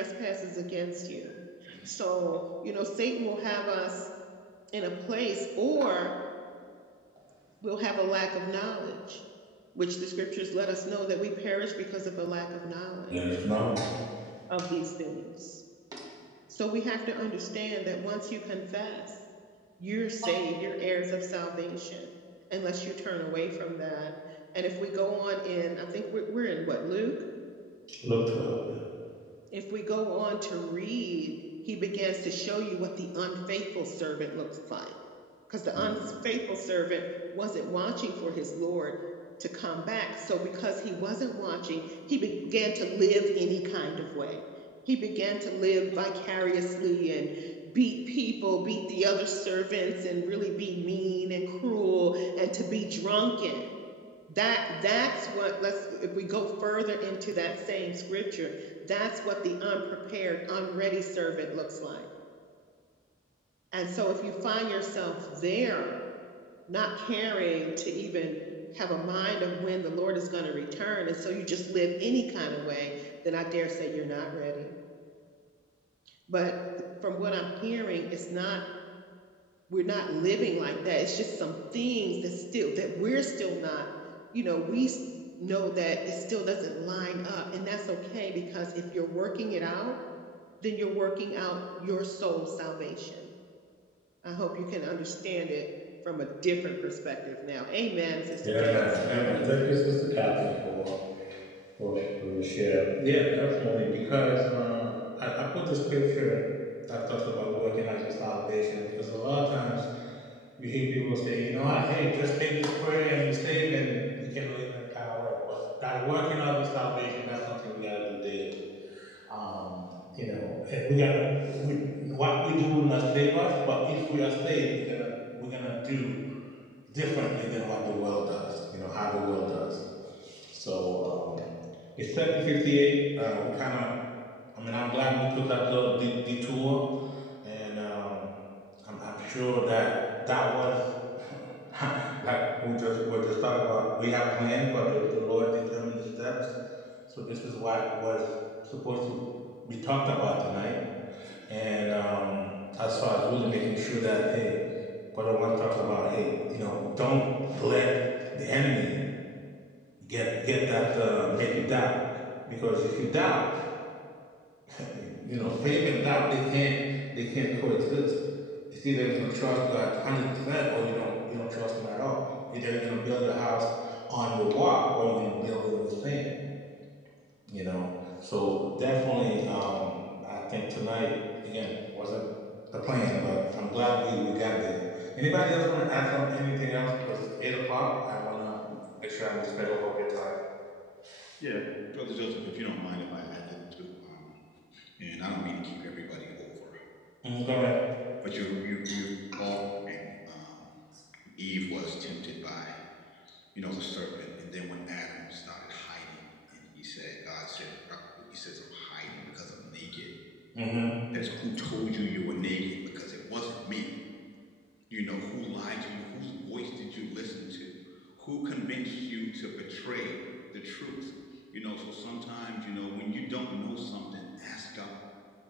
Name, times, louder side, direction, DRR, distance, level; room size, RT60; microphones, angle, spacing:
voice 1, 0.0-1.3 1.6-4.0 4.7-6.1 7.6-9.2 9.8-13.2 14.5-15.6 16.5-19.1 19.8-22.1 22.5-24.1 24.5-27.2 29.5-31.3 31.7-34.9 35.5-37.1 37.3-39.0 39.4-44.4 44.9-53.6 54.3-62.1 63.7-66.0 66.7-68.4 68.7-74.7 76.3-76.6 77.0-78.6 79.7-83.9 84.3-85.0 85.4-90.0 90.6-93.3 94.2-95.7 96.0-99.7 100.0-100.4, right 3 dB, 50° right, 6 dB, 0.4 m, -31 dB
voice 2, 13.1-14.1 15.9-16.0 27.9-28.8 35.8-35.9 98.4-101.4 101.8-106.4 106.9-110.1 110.6-118.6 118.9-126.2 126.9-129.9 130.2-131.5 132.0-134.0 134.5-138.3 138.8-139.9 140.3-146.5 147.2-148.3 148.7-149.2 149.6-150.8 151.1-154.6 155.1-157.9 158.3-159.0 160.0-162.0 162.5-163.6 164.7-168.2 168.7-172.2 172.5-176.3 177.5-181.1 181.4-182.2 182.7-190.3 191.0-191.4 197.2-197.8 198.8-199.0 210.5-211.0, equal, 20° right, -4 dB, 1.5 m, -29 dB
voice 3, 191.9-194.4 194.7-196.8 198.2-199.1 199.4-199.6 199.9-200.7 201.4-210.1 211.1-213.9 214.9-220.2 220.5-224.9, left 1 dB, 80° left, 0 dB, 1.1 m, -38 dB
7.3 x 5.4 x 4.0 m, 2.1 s
head